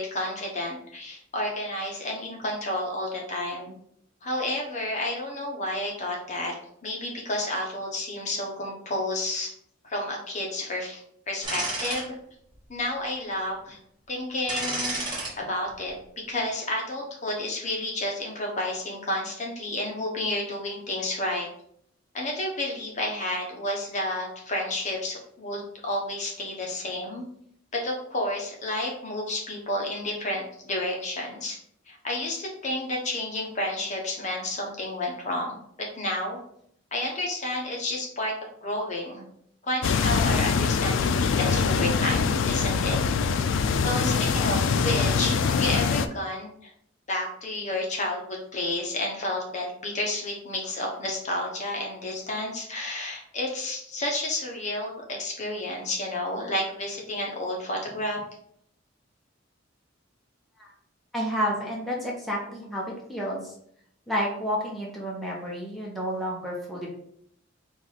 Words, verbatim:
confident, organized, and in control all the time. However, I don't know why I thought that. Maybe because adults seem so composed from a kid's per- perspective. Now I love thinking about it because adulthood is really just improvising constantly and hoping you're doing things right. Another belief I had was that friendships would always stay the same. But of course, life moves people in different directions. I used to think that changing friendships meant something went wrong. But now, I understand it's just part of growing. Funny how our understanding deepens over time, isn't it? Well, speaking of which, have you ever gone back to your childhood place and felt that bittersweet mix of nostalgia and distance? It's such a surreal experience, you know, like visiting an old photograph. I have, and that's exactly how it feels. Like walking into a memory you no longer fully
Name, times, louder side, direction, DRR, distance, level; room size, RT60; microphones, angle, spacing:
voice 1, 0.0-3.7 4.2-6.6 6.8-9.5 9.8-11.0 11.3-12.2 12.7-13.8 14.1-15.0 15.4-21.5 22.1-27.2 27.7-31.6 31.9-36.4 36.9-38.3 38.6-39.3 39.6-43.0 43.5-46.7 47.1-58.2, left 1 dB, 35° left, 0 dB, 0.8 m, -31 dB
sound 1, 11.4-12.0 12.5-12.6 14.5-15.3 15.7-15.9, right 2 dB, 25° right, 1.0 m, -30 dB
sound 2, 39.8-46.1, left 5 dB, 70° left, 0.3 m, -24 dB
voice 2, 61.1-62.8 63.1-63.5 64.1-66.9, equal, ahead, -5 dB, 0.8 m, -30 dB
4.4 x 2.4 x 4.1 m, 0.70 s
head